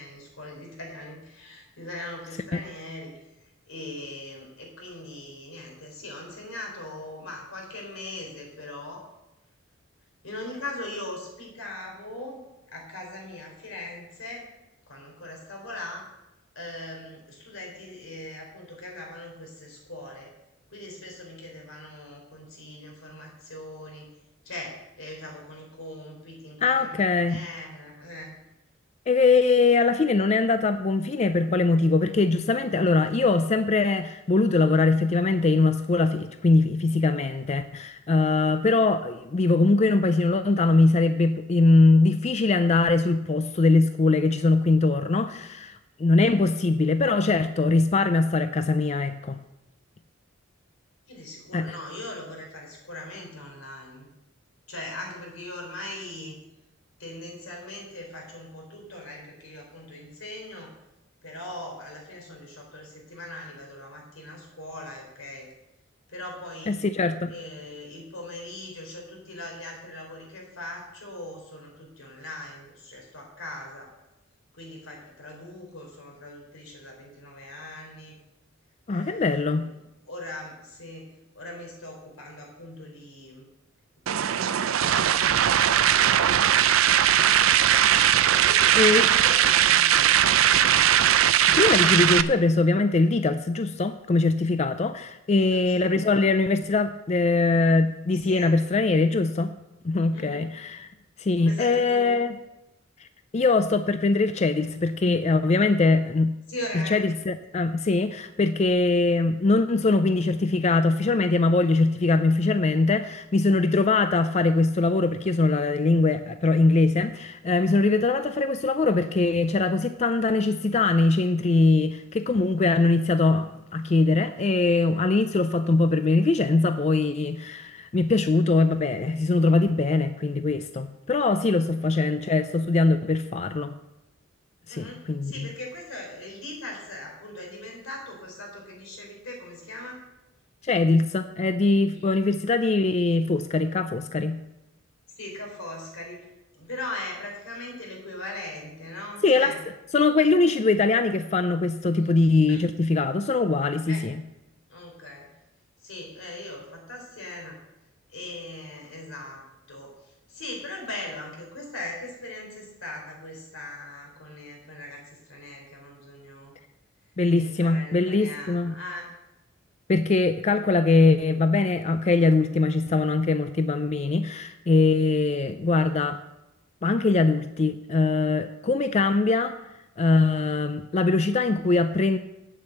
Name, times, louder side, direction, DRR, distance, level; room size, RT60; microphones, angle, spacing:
voice 1, 0.0-3.3 3.7-9.1 10.2-12.4 12.7-14.5 14.9-16.1 16.6-20.3 20.7-24.1 24.5-28.4 51.1-54.1 54.7-56.3 57.0-60.7 61.2-65.5 66.1-66.7 67.3-73.9 74.5-78.2 78.9-81.1 81.3-83.5 84.1-87.7 88.3-90.8 95.4-95.9 98.1-98.6 100.1-100.4 101.4-102.2 106.5-107.0 131.8-132.1 134.7-140.0 141.9-142.2 145.2-146.3 146.5-149.6 151.8-152.0 152.5-152.6 153.9-154.0 154.7-155.3 155.8-157.6 158.1-159.4 159.7-166.5 167.3-169.1, left 2 dB, 90° left, 0 dB, 3.6 m, -40 dB
voice 2, 26.6-27.4 29.1-49.4 51.5-51.7 66.7-67.3 78.9-79.7 88.4-89.1 91.6-99.5 99.8-100.9 101.2-102.4 103.3-106.3 106.7-133.7 134.7-135.5 140.6-144.4 149.2-149.5 149.9-154.2 167.2-168.7 169.9-176.2 176.8-179.6 180.0-182.2, left 3 dB, 35° left, 11 dB, 0.4 m, -22 dB
sound 1, 84.1-92.2, right 10 dB, 85° right, 0.5 m, -19 dB
8.8 x 7.4 x 7.8 m, 0.95 s
head